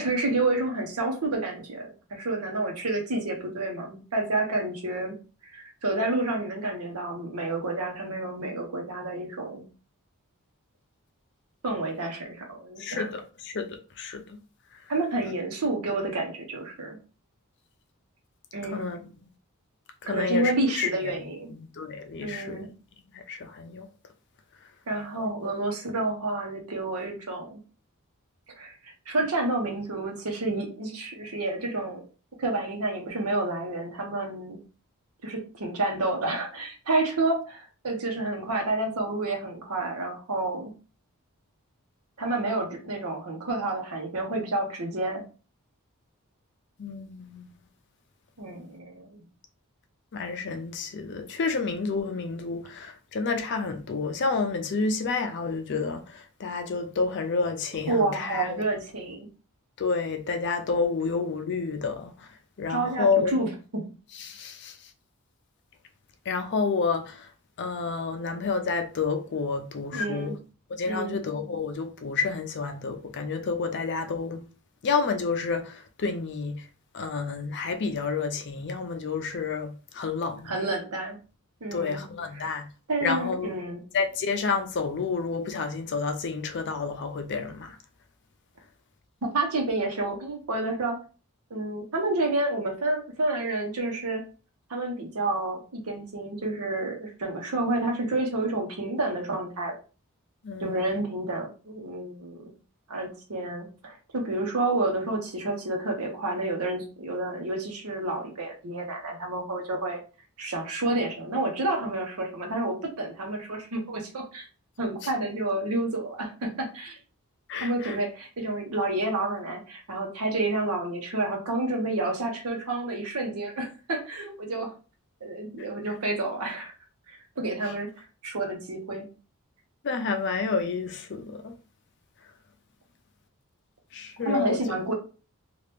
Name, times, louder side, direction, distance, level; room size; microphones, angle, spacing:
voice 1, 0.0-5.1 5.5-9.6 11.6-13.1 14.9-17.0 18.5-18.8 20.1-21.5 22.2-22.7 24.9-27.6 28.6-32.1 32.4-34.6 35.2-40.7 42.2-45.2 48.4-49.2 57.9-59.3 62.7-63.9 69.9-70.3 70.8-71.2 80.4-81.2 81.6-82.0 82.3-82.6 82.9-83.8 89.2-91.0 91.5-94.3 94.7-99.8 100.6-102.5 102.9-110.0 110.4-114.5 114.8-117.0 117.6-124.7 125.2-126.7 127.1-129.1 134.2-134.9, right 2 dB, 75° right, 0.9 m, -29 dB
voice 2, 12.8-13.7 14.0-14.2 18.7-19.0 20.0-21.1 21.7-22.7 23.1-23.9 25.4-25.5 46.8-47.5 50.1-58.6 59.8-62.3 62.6-63.3 64.2-64.8 66.3-67.3 67.6-70.3 70.7-74.4 74.8-76.6 76.9-80.5 81.7-82.7 83.0-83.5 83.9-87.8 100.4-100.8 115.0-115.1 117.5-118.0 129.8-131.5 133.9-134.8, left 4 dB, 55° left, 0.5 m, -29 dB
2.9 x 2.4 x 3.4 m
head